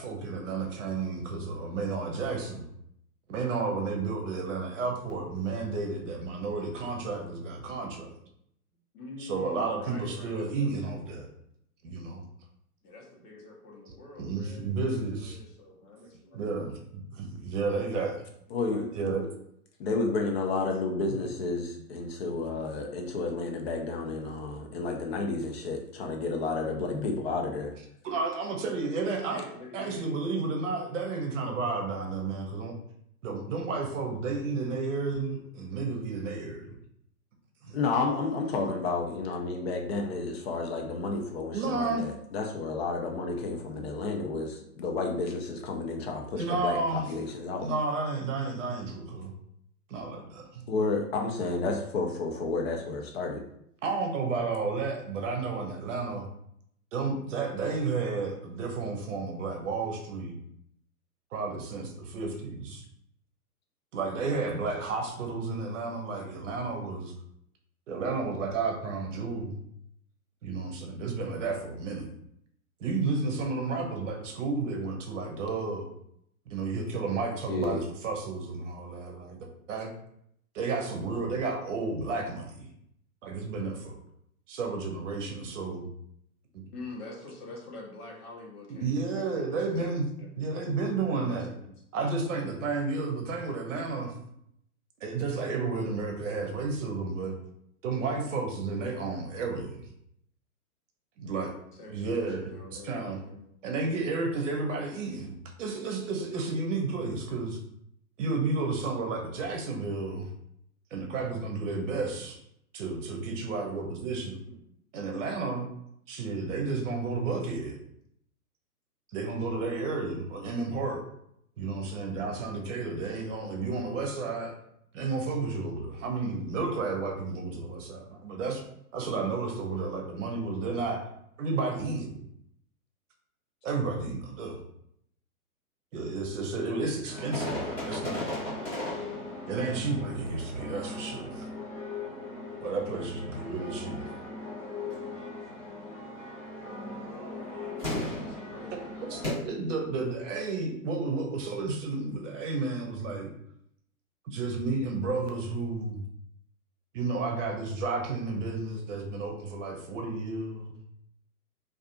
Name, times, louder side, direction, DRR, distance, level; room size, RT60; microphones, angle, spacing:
voice 1, 0.0-2.6 3.3-8.2 9.2-11.3 11.8-12.2 14.2-15.4 16.3-18.1 18.9-19.2 21.1-21.2 28.0-29.4 29.7-32.8 33.2-36.8 37.6-37.8 41.5-42.1 46.4-47.1 47.6-49.3 49.9-50.6 53.8-56.3 56.9-60.4 61.3-62.8 63.9-67.1 67.9-69.6 70.4-72.1 72.8-75.9 76.5-79.9 80.5-82.7 83.2-84.0 84.5-85.9 88.8-90.1 90.4-91.5 91.9-94.1 95.0-97.4 97.8-99.9 101.2-101.5 101.9-103.2 103.6-107.6 108.2-110.3 110.9-112.4 112.7-114.4 114.9-115.7 116.1-117.8 119.1-121.1 121.6-124.5 124.9-128.6 128.9-131.0 131.4-132.2 133.6-134.6 135.9-138.3 139.5-141.5 142.6-144.1 149.0-153.3 154.2-156.0 156.9-160.7, right 3 dB, 55° right, 2 dB, 0.7 m, -32 dB
voice 2, 8.9-10.8 12.8-16.6 17.5-18.0 18.5-18.9 26.6-27.0 29.3-30.2 50.2-50.3 86.7-90.7 91.1-92.0 98.7-99.0 101.7-103.4 114.5-114.6 147.8-148.9, left 2 dB, 75° left, -1 dB, 1.0 m, -46 dB
voice 3, 18.5-19.1 19.8-27.7 37.7-47.7 50.7-53.4 76.8-76.9 77.5-77.9, left 3 dB, 45° left, 2 dB, 0.5 m, -31 dB
sound 1, 137.1-149.3, left 2 dB, 15° left, 0.9 m, -37 dB
2.5 x 2.4 x 2.4 m, 0.72 s
hypercardioid pair, 130°, 46 cm